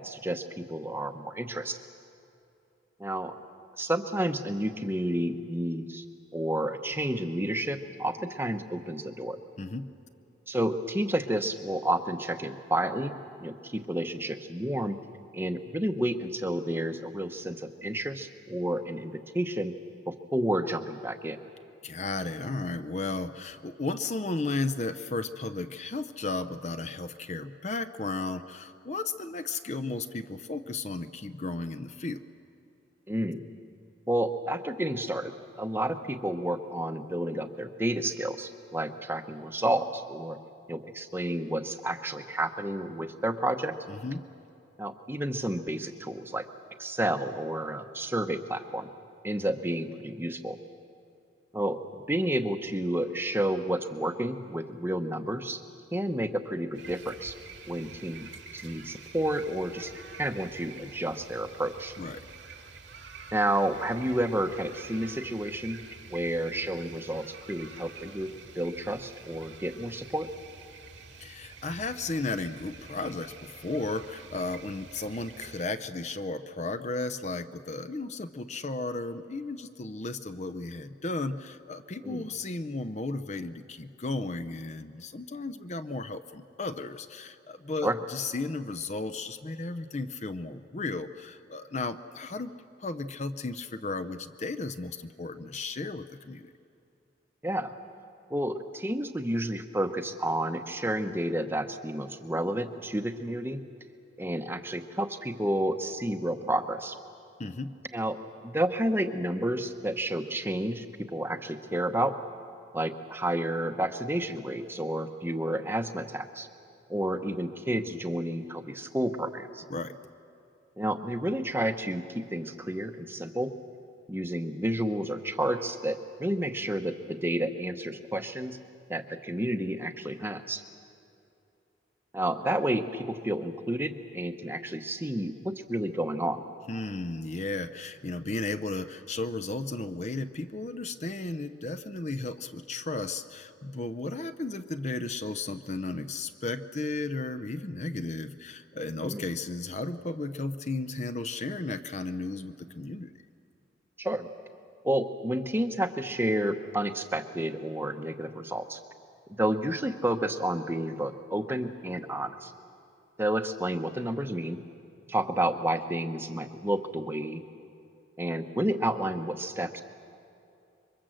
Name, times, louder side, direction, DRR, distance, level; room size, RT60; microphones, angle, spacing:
voice 1, 0.0-1.8 3.0-3.4 3.8-6.0 6.3-9.4 10.5-15.0 15.3-19.7 20.1-21.4 33.1-33.4 34.1-40.4 40.7-43.7 44.8-46.5 46.8-48.9 49.2-50.6 51.5-51.8 52.1-55.6 55.9-57.3 57.7-58.3 58.5-59.9 60.2-61.9 63.3-65.8 66.1-70.3 82.0-82.2 87.8-88.0 97.4-97.7 98.3-103.6 104.2-107.0 107.9-108.2 108.4-112.1 112.7-116.5 116.9-119.6 120.8-123.5 124.1-128.6 128.9-130.6 132.1-136.4 149.0-149.2 154.0-154.3 154.8-158.8 159.4-162.5 163.2-164.6 165.1-167.4 168.2-169.8, right 1 dB, 10° right, 8 dB, 0.9 m, -30 dB
voice 2, 9.6-9.9 21.8-32.2 43.9-44.3 62.0-62.3 71.2-92.5 92.8-96.5 107.4-107.8 119.7-120.0 136.7-153.1, left 3 dB, 35° left, 10 dB, 0.6 m, -34 dB
sound 1, 56.7-75.6, right 4 dB, 90° right, 2.2 m, -48 dB
27.5 x 24.0 x 7.7 m, 2.7 s
head